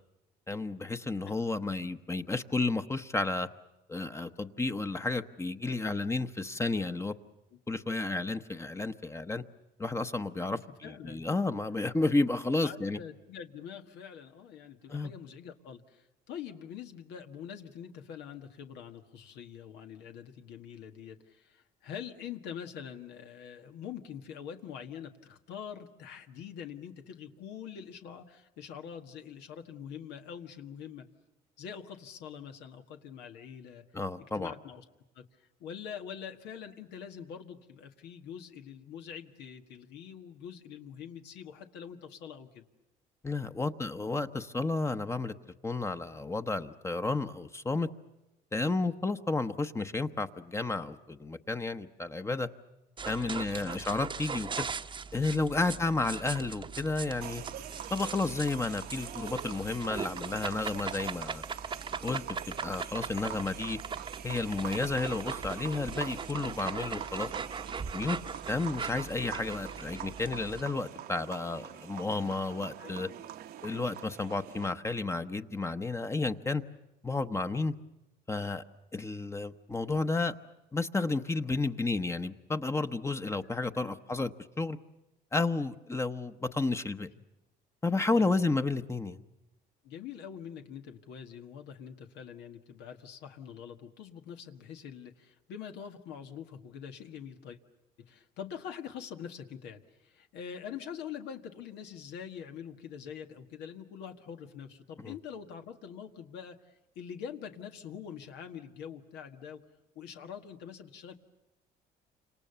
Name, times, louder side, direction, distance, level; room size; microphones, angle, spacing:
voice 1, 0.5-3.5 3.9-7.1 7.7-9.4 9.8-13.0 14.9-15.1 33.9-34.5 43.2-45.3 45.6-47.9 48.5-52.5 53.1-54.7 55.1-57.4 57.9-61.4 62.0-63.8 64.2-67.3 67.9-68.2 68.5-73.1 73.6-76.6 77.0-77.7 78.3-78.6 78.9-80.3 80.7-84.8 85.3-87.1 87.8-89.2 105.0-105.1, left 3 dB, 15° left, 0.9 m, -32 dB
voice 2, 10.5-11.2 12.6-31.1 31.6-33.8 34.3-34.8 35.2-42.6 53.1-53.8 55.6-55.8 72.8-73.1 83.7-83.9 85.6-85.7 88.1-88.3 89.8-97.6 98.1-106.6 107.0-109.6 110.0-111.1, left 8 dB, 85° left, 1.7 m, -44 dB
sound 1, 53.0-70.6, right 5 dB, 30° right, 0.9 m, -40 dB
sound 2, 57.2-74.7, right 10 dB, 65° right, 1.0 m, -44 dB
29.5 x 26.5 x 6.9 m
cardioid pair, 110°, 17 cm